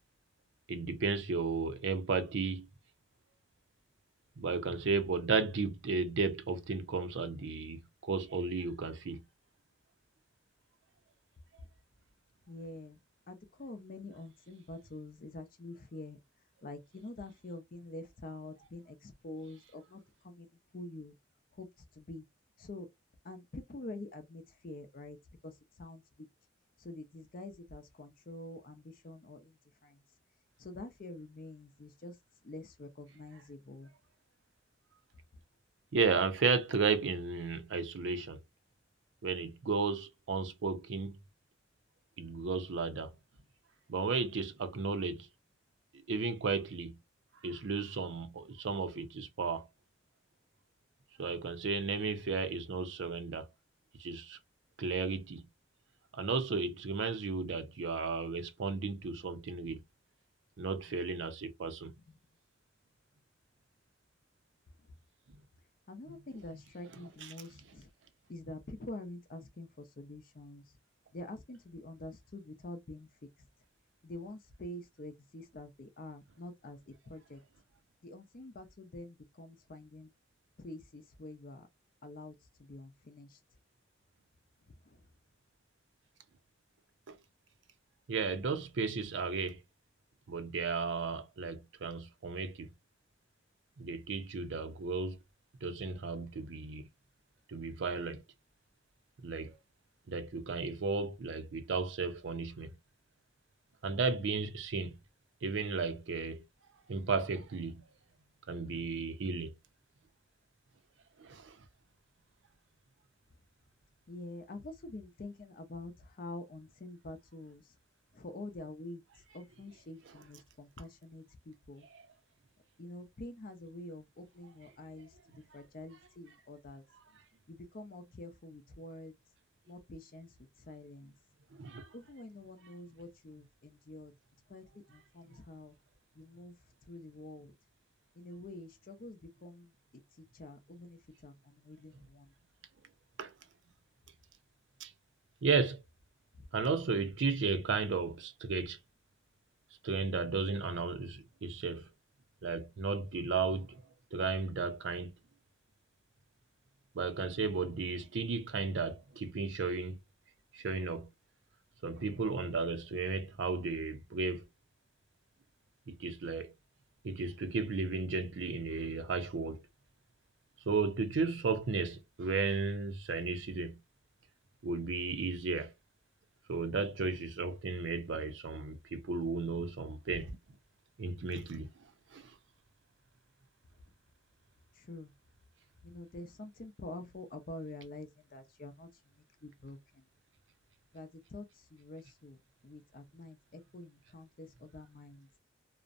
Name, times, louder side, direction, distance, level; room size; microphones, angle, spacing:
voice 1, 0.7-2.7 4.4-9.2 35.9-38.4 39.2-41.2 42.2-43.1 43.9-45.3 46.1-47.0 47.4-49.7 51.2-53.5 54.0-54.4 54.8-55.5 56.1-59.8 60.6-61.9 66.1-66.2 67.2-67.3 87.1-87.2 88.1-89.6 90.3-92.7 93.8-95.2 95.6-96.8 97.5-98.2 99.2-99.6 100.1-102.8 103.8-105.0 105.4-106.4 106.9-107.8 108.5-109.5 111.2-111.6 120.1-120.2 121.9-122.1 131.5-131.9 143.2-143.3 144.8-144.9 145.4-145.8 146.5-148.8 149.8-151.8 152.4-153.8 154.1-155.1 156.9-160.0 160.5-161.1 161.8-164.5 165.9-166.5 167.0-169.6 170.7-173.8 174.6-175.7 176.5-180.4 181.0-181.7 182.1-182.3, right 4 dB, 75° right, 0.5 m, -34 dB
voice 2, 12.5-13.0 13.3-16.2 16.6-20.5 20.7-21.1 21.6-21.7 22.0-22.2 22.6-22.9 23.2-25.2 25.4-25.5 25.8-26.0 26.8-29.6 29.8-30.0 30.6-32.1 32.4-33.9 65.9-67.9 68.3-70.6 71.1-73.1 74.0-77.4 78.0-80.1 80.6-81.7 82.0-83.4 84.9-85.0 114.1-117.6 118.1-119.0 119.3-121.9 122.8-126.8 127.5-129.1 129.7-130.3 130.6-131.1 131.9-134.1 134.5-135.7 136.2-136.5 136.9-137.5 138.2-139.7 140.2-142.3 184.8-185.1 185.8-188.9 189.4-190.0 190.9-191.5 191.7-195.3, left 2 dB, 50° left, 0.5 m, -47 dB
2.5 x 2.1 x 2.4 m
head